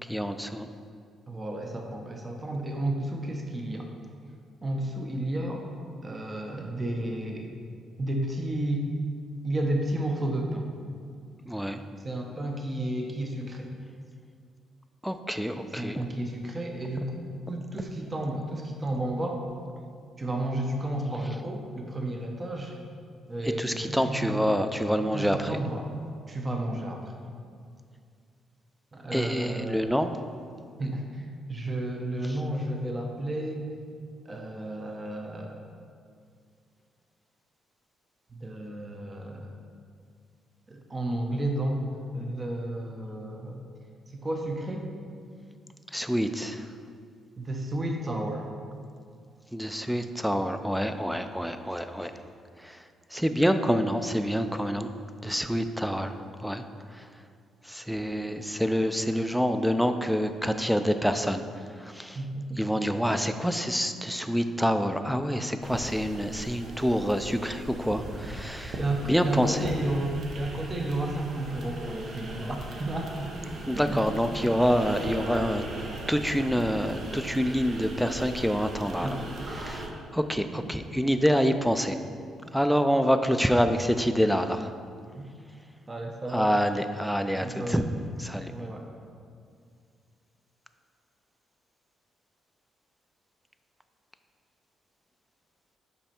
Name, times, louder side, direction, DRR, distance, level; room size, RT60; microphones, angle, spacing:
voice 1, 0.0-0.7 11.5-11.8 15.0-16.0 23.4-25.6 29.1-30.2 32.2-32.4 45.9-46.7 49.5-52.1 52.6-54.9 55.2-57.2 57.6-62.2 62.6-68.8 69.1-69.6 73.5-82.0 82.5-84.7 86.3-87.9 88.2-88.5, equal, ahead, 8 dB, 0.4 m, -27 dB
voice 2, 1.3-3.9 4.6-5.7 6.0-7.5 8.0-8.9 9.4-10.8 12.0-13.7 15.8-19.4 20.2-22.7 23.3-24.4 25.1-25.9 26.3-27.1 28.9-29.9 30.8-33.7 34.3-35.6 38.3-39.5 40.7-43.6 44.1-44.9 47.4-48.5 62.1-62.6 68.8-73.2 73.7-74.0 79.0-79.2 79.6-79.7 80.5-80.6 85.2-85.3 85.9-86.5 87.4-87.8 88.5-88.9, right 1 dB, 25° right, 2 dB, 0.8 m, -32 dB
sound 1, 65.6-79.9, right 2 dB, 55° right, 0.9 m, -39 dB
5.6 x 5.2 x 4.3 m, 2.2 s
cardioid pair, 90°, 0 cm